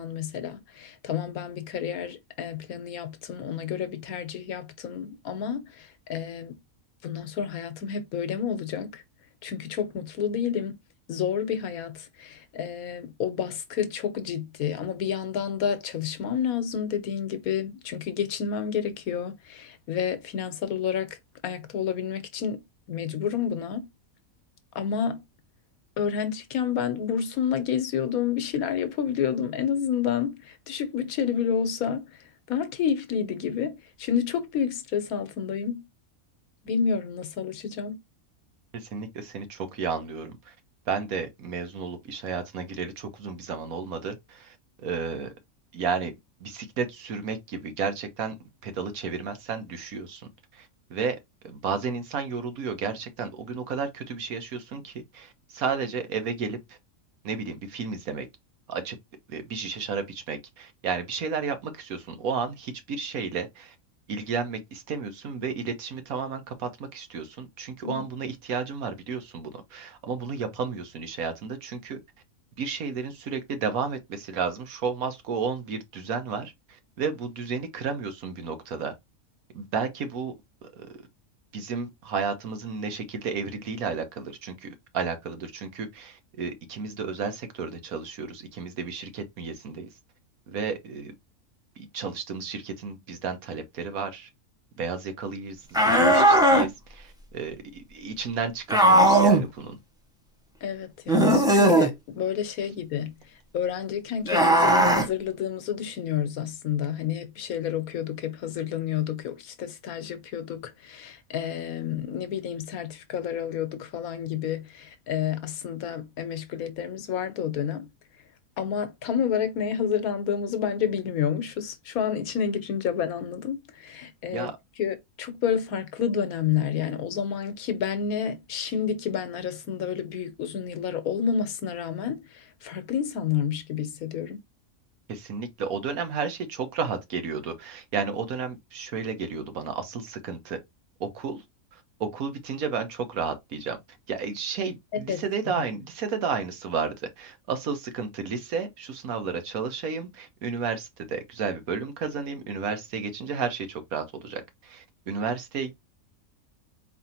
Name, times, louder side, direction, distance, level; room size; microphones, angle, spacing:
voice 1, 0.0-6.6 7.0-9.0 9.4-10.8 11.1-21.2 21.4-22.6 22.9-23.9 24.7-25.2 26.0-32.1 32.5-35.9 36.6-38.0 67.8-68.0 100.6-103.2 103.5-117.9 118.6-124.5 124.8-134.4 144.9-145.2, left 8 dB, 80° left, 1.2 m, -29 dB
voice 2, 38.7-40.5 40.9-44.6 44.8-45.3 45.7-46.1 46.4-48.3 48.6-51.1 51.4-56.8 57.2-58.3 58.7-59.0 59.3-63.7 64.1-72.0 72.6-78.9 79.5-80.3 80.8-80.9 81.5-89.9 90.5-91.1 91.8-94.3 94.8-99.8 124.3-124.5 135.1-140.6 141.0-141.4 141.7-143.8 144.1-155.7, right 5 dB, 85° right, 1.4 m, -32 dB
sound 1, 95.7-96.7 98.7-99.4 101.1-101.9 104.3-105.1, right 1 dB, 5° right, 0.6 m, -18 dB
4.4 x 3.3 x 2.8 m
omnidirectional pair, 1.5 m